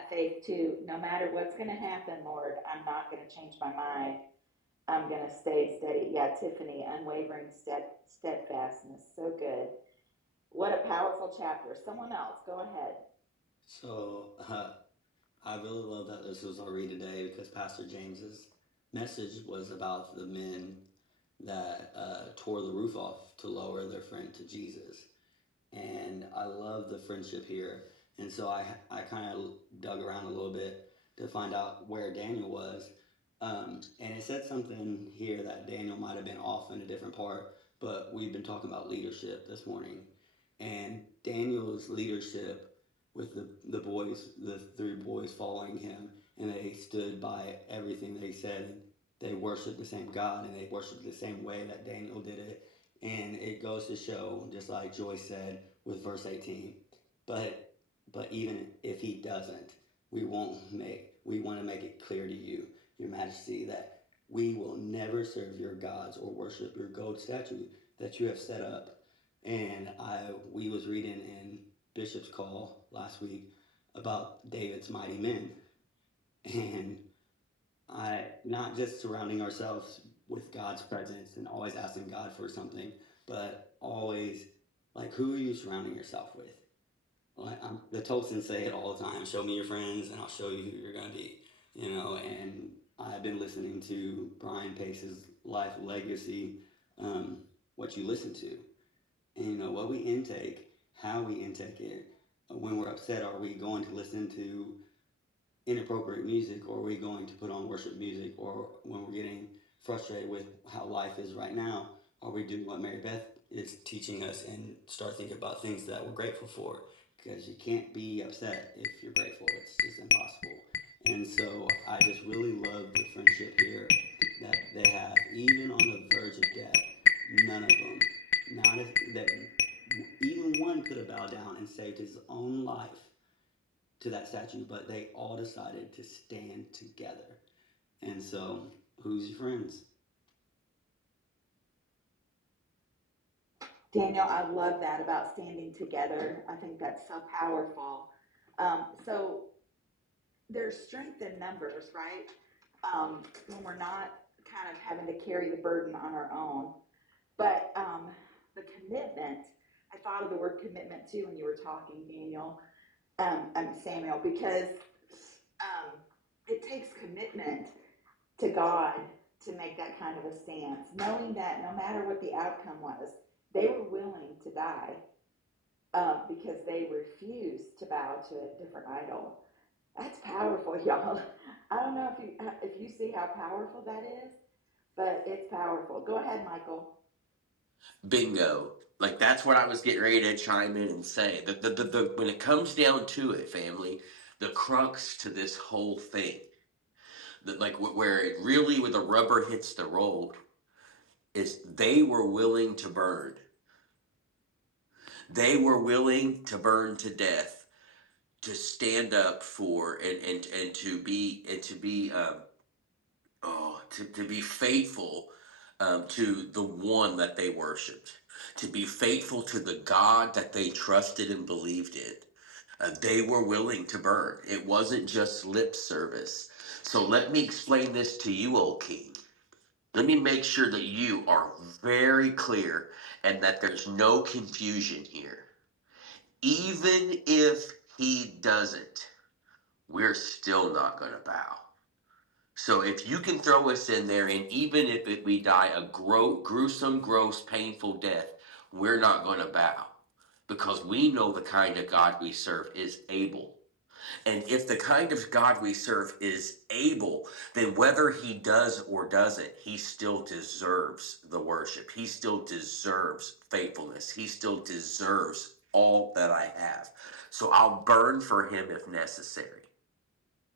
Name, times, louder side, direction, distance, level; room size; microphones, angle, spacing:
voice 1, 0.0-4.2 4.9-7.9 8.2-9.7 10.5-13.0 143.6-148.0 148.6-149.4 150.5-152.2 152.8-154.1 154.5-156.7 157.4-158.3 158.7-159.4 159.9-162.7 163.2-164.8 165.1-166.0 166.5-167.9 168.4-169.1 169.4-173.1 173.5-175.0 175.9-179.3 179.9-184.3 185.0-186.9, right 1 dB, 20° right, 3.0 m, -35 dB
voice 2, 13.7-14.7 15.4-18.4 18.9-20.8 21.4-25.0 25.7-30.8 31.2-32.9 33.4-40.1 40.6-42.6 43.1-46.1 46.4-48.8 49.2-56.7 57.3-57.6 58.1-59.7 60.1-63.9 64.3-68.9 69.4-71.6 71.9-73.4 73.9-75.6 76.4-77.0 77.9-82.9 83.3-83.5 83.8-84.4 84.9-86.5 87.4-96.7 97.0-97.4 97.8-98.6 99.4-100.5 100.9-102.0 102.5-104.7 105.7-109.5 109.8-111.9 112.2-113.2 113.5-123.9 124.4-126.8 127.2-128.1 128.5-129.5 129.9-133.1 134.0-137.3 138.0-139.8, left 2 dB, 25° left, 3.3 m, -39 dB
sound 1, 118.5-118.6 118.8-118.9 119.2-120.8 121.1-130.3 130.5-130.6 130.9-131.0 131.2-131.3, left 6 dB, 60° left, 1.9 m, -25 dB
voice 3, 188.0-188.7 189.0-196.4 197.0-200.3 201.3-203.3 205.0-207.5 208.4-212.4 213.4-215.2 215.8-222.2 222.5-229.1 229.9-235.4 236.0-239.1 239.9-241.6 242.6-249.9 250.5-253.5 254.0-269.5, right 3 dB, 70° right, 1.9 m, -28 dB
23.0 x 15.5 x 3.9 m
head